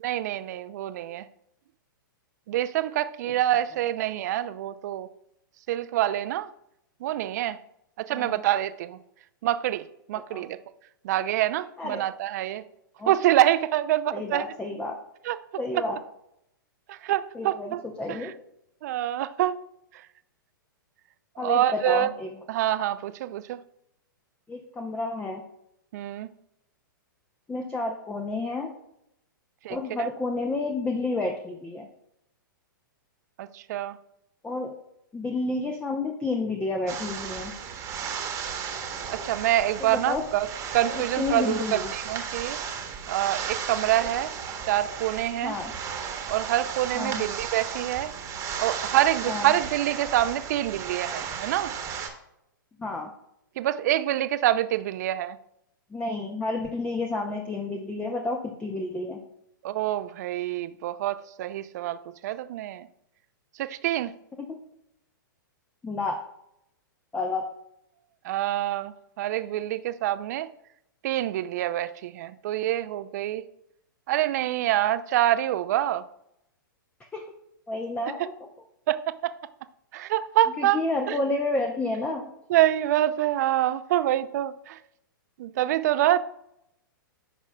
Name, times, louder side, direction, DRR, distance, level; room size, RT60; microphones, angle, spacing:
voice 1, 0.0-1.3 2.5-5.1 5.7-6.5 7.0-7.6 8.1-9.0 9.4-9.8 10.1-10.6 11.0-12.6 13.1-14.5 15.3-15.4 16.9-17.8 18.1-18.3 18.8-19.6 21.4-22.1 22.5-23.6 25.9-26.3 29.6-30.1 33.4-34.0 39.1-40.5 40.7-42.6 43.1-44.3 44.7-45.6 46.3-48.1 48.6-51.7 53.6-55.4 59.6-62.9 63.6-64.1 68.2-70.5 71.0-73.4 74.1-76.0 78.9-79.3 79.9-80.8 81.1-81.2 82.5-84.8 85.4-86.2, right 13 dB, 50° right, 14 dB, 0.4 m, -26 dB
voice 2, 8.1-8.4 10.3-10.4 11.8-12.0 13.0-13.1 14.1-15.0 15.6-16.0 17.3-18.3 21.4-22.3 24.5-25.4 27.5-28.7 29.7-31.9 34.4-34.7 35.1-37.5 39.8-40.2 41.2-41.9 45.4-45.7 46.9-47.2 49.3-49.5 52.8-53.1 55.9-59.2 64.4-64.6 65.8-66.2 67.1-67.5 77.1-77.3 77.7-78.3 80.6-82.3, left 2 dB, 10° left, 4 dB, 0.6 m, -30 dB
sound 1, 36.9-52.1, right 7 dB, 25° right, 1.1 m, -35 dB
9.8 x 5.4 x 2.2 m, 0.79 s
hypercardioid pair, 115°, 11 cm